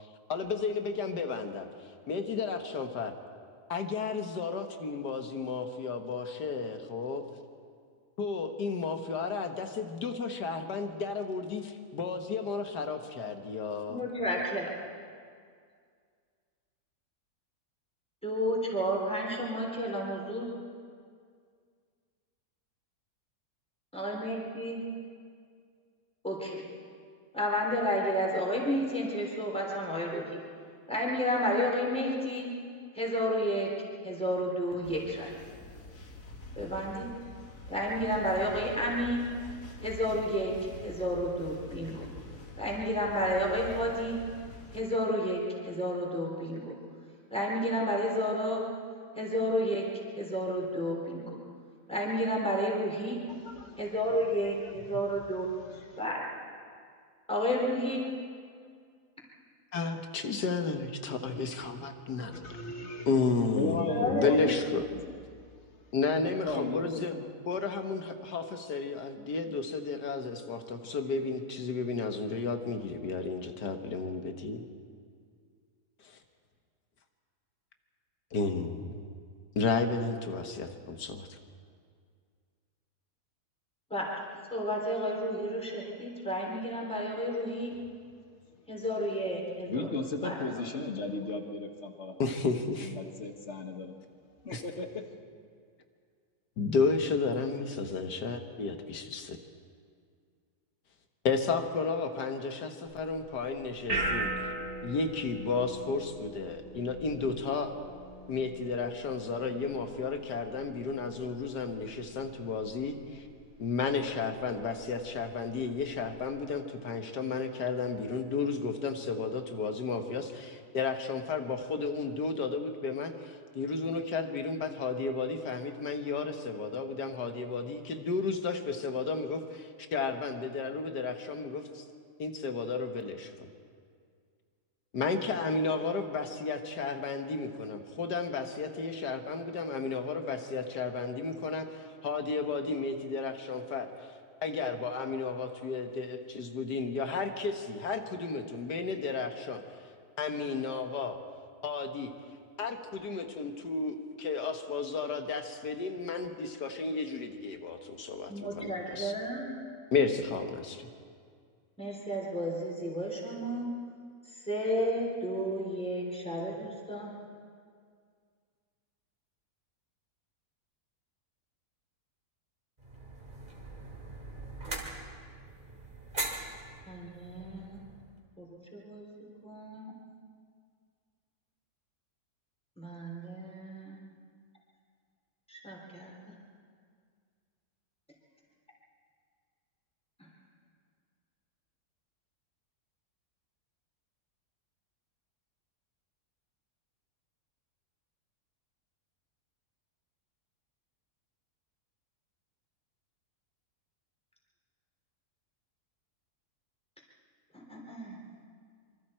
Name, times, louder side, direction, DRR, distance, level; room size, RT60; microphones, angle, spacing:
voice 1, 0.3-1.7 2.1-3.1 3.7-7.2 8.2-14.0 59.7-62.5 63.1-64.8 65.9-74.6 76.0-76.2 78.3-79.0 79.6-81.4 92.2-92.9 94.5-94.6 96.6-99.4 101.3-104.5 104.8-107.7 108.3-113.3 113.6-131.8 132.2-133.5 134.9-143.9 144.4-149.6 150.2-151.2 151.6-152.1 152.6-159.1 159.9-160.9, left 4 dB, 85° left, 6 dB, 2.0 m, -33 dB
voice 2, 13.9-14.7 18.2-20.5 23.9-24.8 26.2-26.6 27.3-30.2 30.9-32.5 32.9-33.7 34.0-35.3 36.6-37.1 37.7-39.3 39.8-40.5 40.8-42.1 42.6-44.2 44.7-46.7 47.3-48.6 49.2-49.8 50.2-51.4 51.9-53.2 53.8-55.5 56.0-56.2 57.3-58.0 63.8-64.4 83.9-84.1 84.5-87.7 88.7-89.9 90.2-90.3 158.3-159.5 161.8-163.7 164.5-167.1 176.9-177.9 178.4-179.1 179.4-180.0 182.8-184.0 185.5-186.4 207.5-208.2, equal, 5° left, -2 dB, 3.6 m, -31 dB
sound 1, 34.8-44.8, left 2 dB, 70° left, 2.1 m, -46 dB
voice 3, 53.3-54.0 54.6-55.0 55.5-56.0 62.3-63.1 63.5-65.1 65.5-65.7 66.4-67.3 88.5-88.6 89.6-92.2 92.8-93.9 94.4-95.2, left 3 dB, 45° left, 4 dB, 1.7 m, -36 dB
sound 2, 102.9-116.4, right 2 dB, 75° right, 3.6 m, -41 dB
sound 3, 172.8-178.2, right 2 dB, 30° right, 2.9 m, -41 dB
26.0 x 24.5 x 4.4 m, 2.1 s
omnidirectional pair, 1.7 m